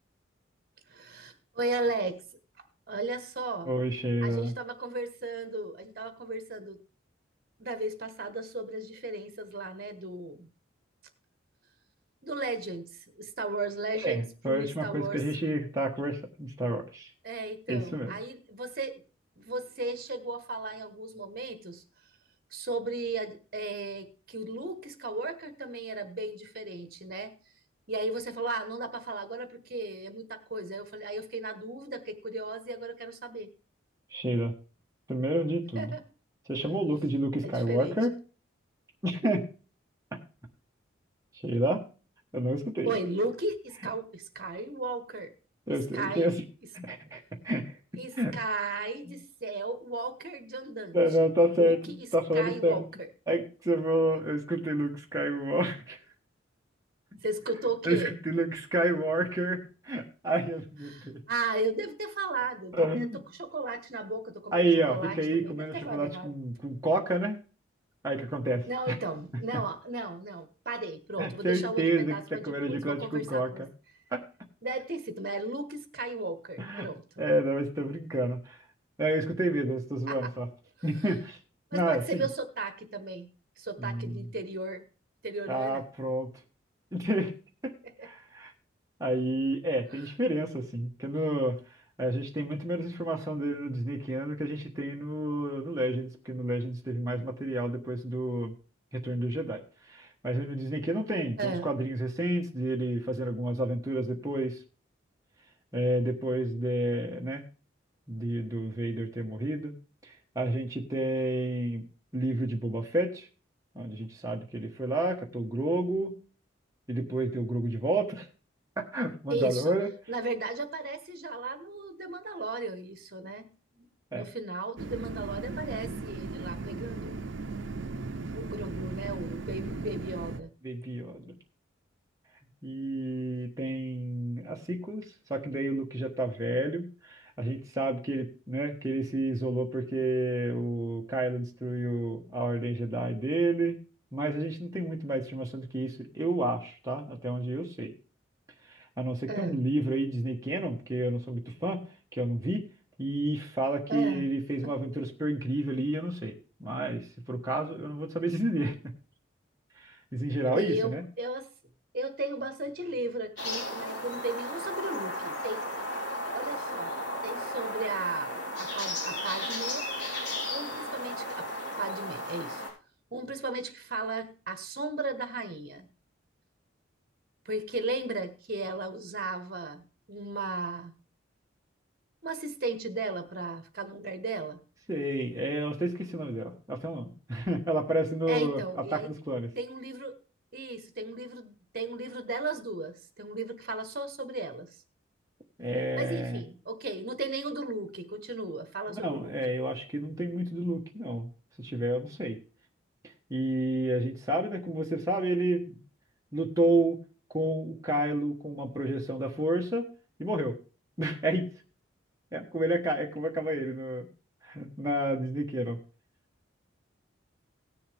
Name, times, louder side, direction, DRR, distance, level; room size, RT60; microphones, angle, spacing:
voice 1, 0.9-2.2 2.9-3.7 4.2-6.8 7.6-10.5 12.2-15.2 17.2-19.0 19.4-21.8 22.5-27.3 27.9-33.5 35.8-36.0 37.4-38.0 42.8-45.3 45.9-46.3 48.0-51.0 51.5-52.1 52.3-53.1 57.2-58.2 60.9-63.1 63.4-66.3 68.7-73.7 74.6-77.3 80.1-80.3 81.7-83.3 83.6-84.8 85.2-85.8 87.8-88.1 101.4-101.7 119.3-119.7 120.1-123.5 123.8-127.2 128.3-130.5 149.3-149.6 153.9-154.3 154.6-154.7 160.5-161.5 161.9-165.6 166.3-166.9 167.2-169.9 170.5-171.5 171.8-172.6 173.1-175.9 177.4-180.9 182.2-184.6 188.3-189.1 189.6-190.2 190.5-194.7 195.9-199.3, right 3 dB, 50° right, 9 dB, 1.3 m, -35 dB
voice 2, 3.6-4.5 13.9-17.1 17.7-18.2 34.1-34.5 35.1-35.9 36.5-38.2 39.0-39.4 40.1-40.2 41.4-41.8 42.3-42.9 45.7-46.4 46.7-47.8 48.1-48.4 49.1-49.2 50.9-52.8 53.3-56.0 57.8-61.2 62.7-63.2 64.5-67.4 68.0-68.9 71.2-73.7 74.1-74.2 76.6-76.9 77.2-78.6 79.0-80.5 80.8-81.4 81.7-82.2 83.8-84.3 85.5-86.3 86.9-87.3 87.6-87.7 88.0-88.5 89.0-91.6 92.0-98.5 98.9-104.6 105.7-107.4 108.1-109.7 110.0-111.8 112.1-113.3 113.7-116.2 116.9-118.3 118.8-119.9 124.1-124.3 130.6-131.3 132.6-143.8 144.1-147.9 149.0-151.8 152.1-152.6 153.0-158.7 159.8-161.0 184.9-188.6 188.9-189.5 195.6-196.4 198.9-201.3 201.6-202.4 203.3-205.8 206.3-207.0 207.3-209.9 210.2-210.6 211.0-211.5 212.3-214.1 214.4-215.8, right 1 dB, 15° right, 0 dB, 1.3 m, -30 dB
sound 1, 124.8-130.4, right 3 dB, 75° right, 0.6 m, -37 dB
sound 2, 163.4-172.7, left 1 dB, 70° left, 4.1 m, -35 dB
17.5 x 6.9 x 3.4 m, 0.35 s
head